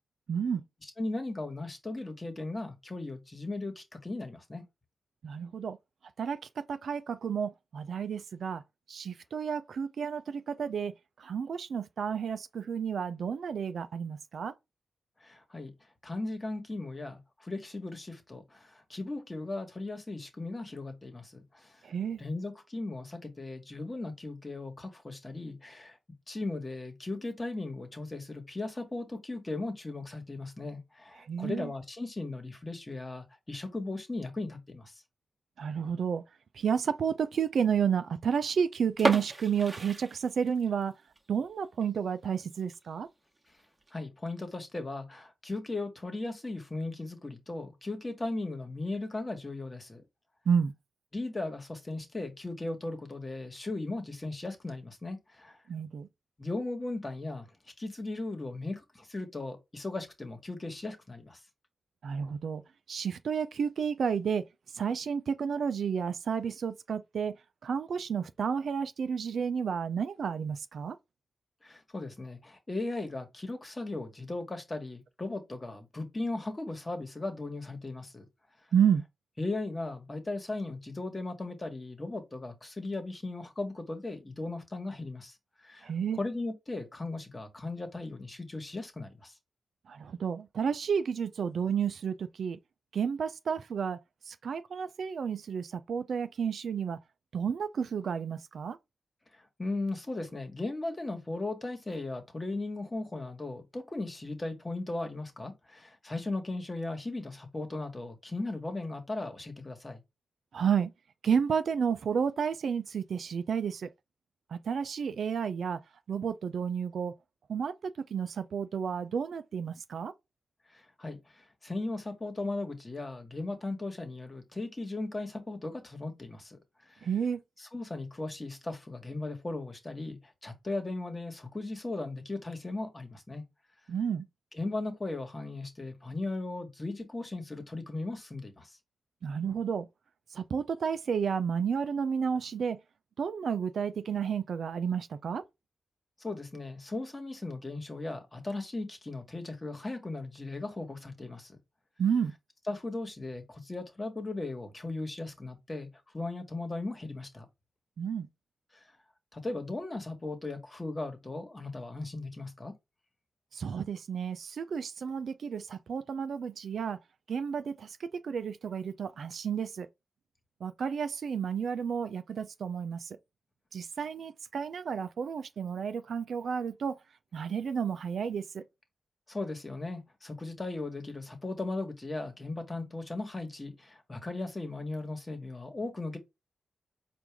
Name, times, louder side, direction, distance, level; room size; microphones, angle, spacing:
voice 1, 0.3-0.6 5.2-5.8 6.2-8.6 8.9-10.9 11.2-14.5 21.8-22.2 31.3-31.7 35.6-36.2 36.5-40.9 41.3-43.1 50.5-50.7 55.7-56.1 62.0-62.6 62.9-64.4 64.7-67.3 67.6-71.0 78.7-79.0 85.8-86.2 89.9-92.6 92.9-94.0 94.3-97.0 97.3-98.8 110.5-110.9 111.2-113.9 114.5-115.8 116.1-117.1 117.5-117.7 118.1-120.1 127.0-127.4 133.9-134.3 139.2-139.9 140.3-142.8 143.2-145.4 152.0-152.3 158.0-158.3 163.5-167.0 167.3-169.9 170.6-173.2 173.7-177.0 177.3-178.6, right 7 dB, 80° right, 0.4 m, -31 dB
voice 2, 1.0-4.6 15.2-15.7 16.0-21.7 22.2-26.0 26.3-35.0 43.9-50.0 51.1-55.6 56.4-57.5 57.8-61.4 71.6-78.3 79.4-85.9 86.2-89.3 99.3-110.0 120.7-126.6 126.9-127.1 127.6-133.4 134.5-138.8 146.2-151.6 152.7-155.9 156.1-157.4 158.7-158.8 159.3-162.7 179.3-186.2, left 2 dB, 35° left, 1.4 m, -37 dB
sound 1, 38.9-40.8 41.2-41.3 41.8-42.0 42.4-42.5 42.7-42.8 43.6-43.9, right 2 dB, 30° right, 1.1 m, -32 dB
4.6 x 2.5 x 3.4 m
cardioid pair, 50°, 0 cm